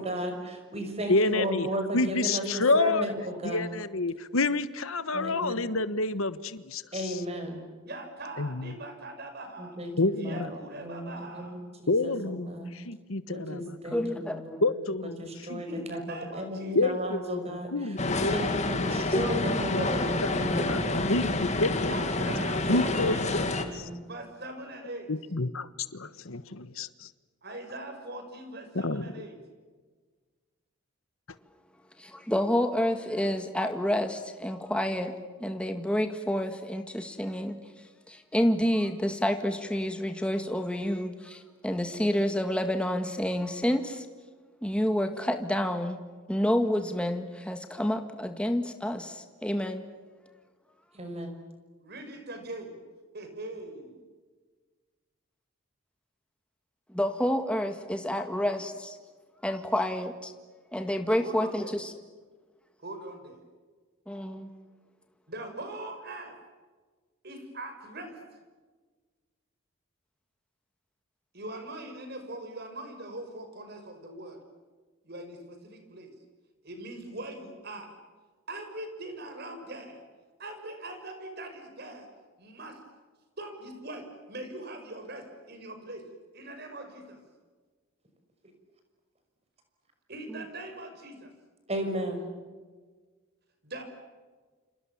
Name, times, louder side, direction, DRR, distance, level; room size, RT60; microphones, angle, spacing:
voice 1, 0.0-3.1 3.4-3.7 5.1-5.5 6.9-7.6 9.6-11.6 11.8-12.1 12.5-12.7 13.3-14.6 15.2-17.7 18.1-21.4 22.2-22.4 22.7-24.0 50.9-51.4 91.7-92.3, right 1 dB, 30° right, 5 dB, 6.0 m, -35 dB
voice 2, 1.1-1.7 1.9-3.1 3.4-7.2 8.4-8.7 10.0-10.5 11.9-13.9 14.6-15.9 16.7-19.0 19.5-19.9 20.2-22.3 22.7-23.5 23.7-23.8 25.1-27.1 28.7-29.1, left 2 dB, 75° left, 14 dB, 1.3 m, -29 dB
voice 3, 7.8-9.8 10.2-11.6 15.6-16.8 21.9-23.4 24.1-25.1 27.4-29.3 51.8-52.8 53.1-53.9 61.2-61.7 62.8-63.4 65.3-66.4 67.2-68.2 71.3-74.4 75.0-76.1 76.6-78.0 78.5-80.0 80.4-82.1 82.4-82.8 83.4-86.0 86.3-87.2 90.1-91.3 93.6-93.8, right 1 dB, 50° right, 6 dB, 6.0 m, -41 dB
voice 4, 13.9-14.6 32.0-35.1 35.4-37.6 38.1-44.1 44.6-46.0 46.3-49.8 56.9-59.0 59.4-60.3 60.7-61.9 64.1-64.5 90.3-90.4, left 1 dB, 5° left, 6 dB, 1.8 m, -29 dB
sound 1, 18.0-23.6, left 2 dB, 30° left, 2.6 m, -28 dB
29.5 x 27.5 x 7.3 m, 1.4 s
head